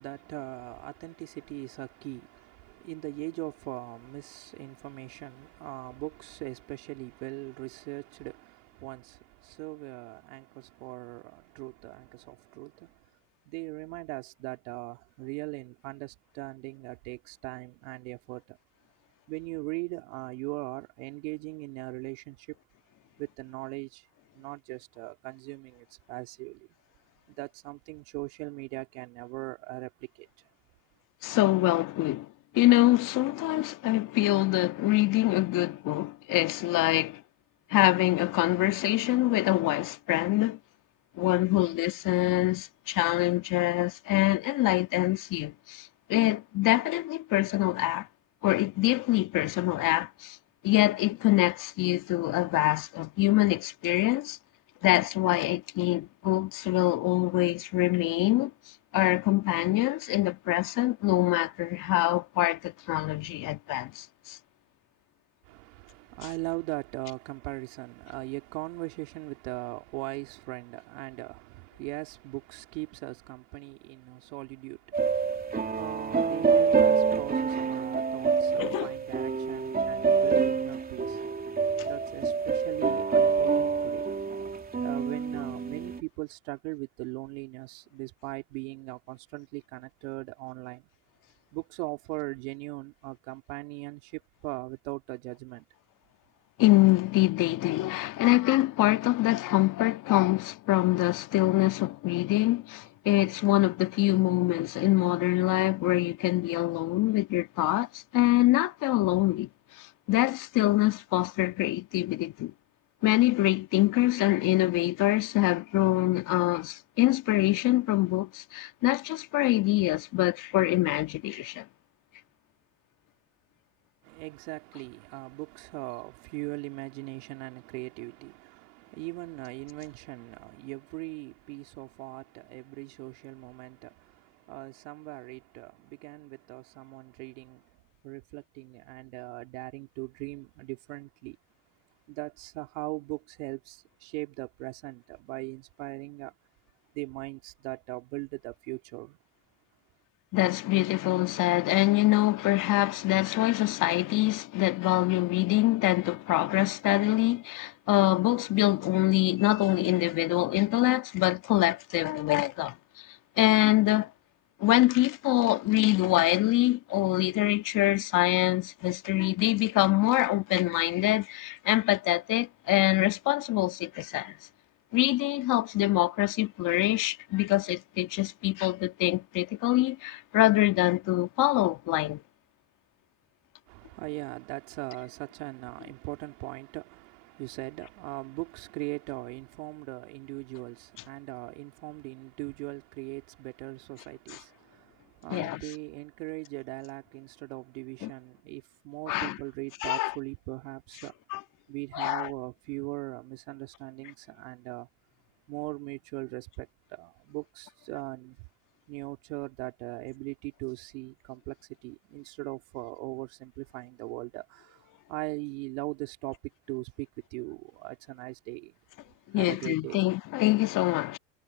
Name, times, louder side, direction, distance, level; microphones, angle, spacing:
voice 1, 0.0-13.1 13.5-18.6 19.3-22.6 23.2-24.1 24.3-26.7 27.3-30.3 65.4-81.2 81.8-84.0 84.8-90.9 91.5-95.6 124.0-141.4 142.1-146.4 146.9-149.2 183.7-201.1 201.7-204.9 205.5-208.5 208.9-211.6 211.8-216.4 216.7-218.8 219.3-220.1, right 29 dB, 70° right, 3.6 m, -40 dB
voice 2, 31.2-32.3 32.5-37.2 37.7-40.6 41.2-48.1 48.4-50.4 50.6-54.4 54.8-58.5 58.9-64.4 78.6-78.9 81.8-81.9 96.6-109.5 109.8-112.5 113.0-121.7 150.3-163.1 163.4-164.1 164.6-174.4 174.9-182.2 195.3-195.6 198.0-198.1 199.1-199.4 199.8-200.1 201.3-201.4 201.9-202.3 219.3-221.2, left 17 dB, 55° left, 2.0 m, -25 dB
sound 1, 74.9-86.0, right 6 dB, 25° right, 3.5 m, -26 dB
hypercardioid pair, 85°, 38 cm